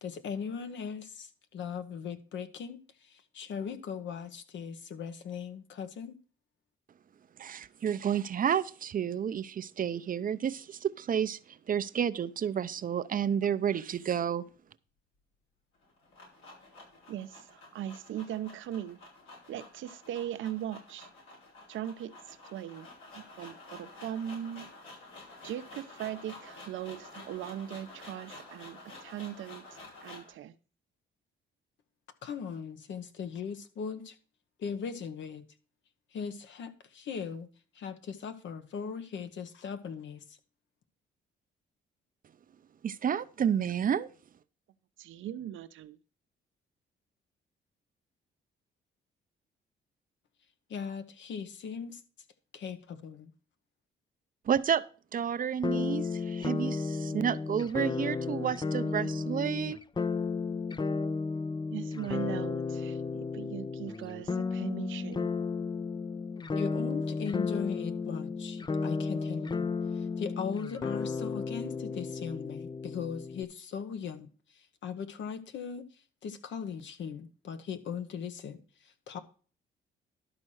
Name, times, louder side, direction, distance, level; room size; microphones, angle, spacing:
voice 1, 0.0-6.1 32.2-34.2 34.6-35.4 36.1-37.5 37.7-40.4 50.7-52.0 52.5-53.3 66.5-74.3 74.5-75.8 76.2-79.2, left 6 dB, 70° left, 1.2 m, -39 dB
voice 2, 7.4-14.5 42.8-44.1 54.4-54.8 55.1-59.8, right 8 dB, 45° right, 0.6 m, -30 dB
sound 1, 15.7-30.4, left 2 dB, 85° left, 6.0 m, -50 dB
voice 3, 17.1-19.0 19.5-21.1 21.7-22.9 23.1-24.7 25.4-29.6 30.0-30.5 45.0-46.0 61.7-65.3, right 11 dB, 75° right, 0.7 m, -39 dB
sound 2, 55.6-73.4, left 4 dB, 20° left, 0.5 m, -33 dB
12.0 x 4.3 x 6.3 m
cardioid pair, 90°, 20 cm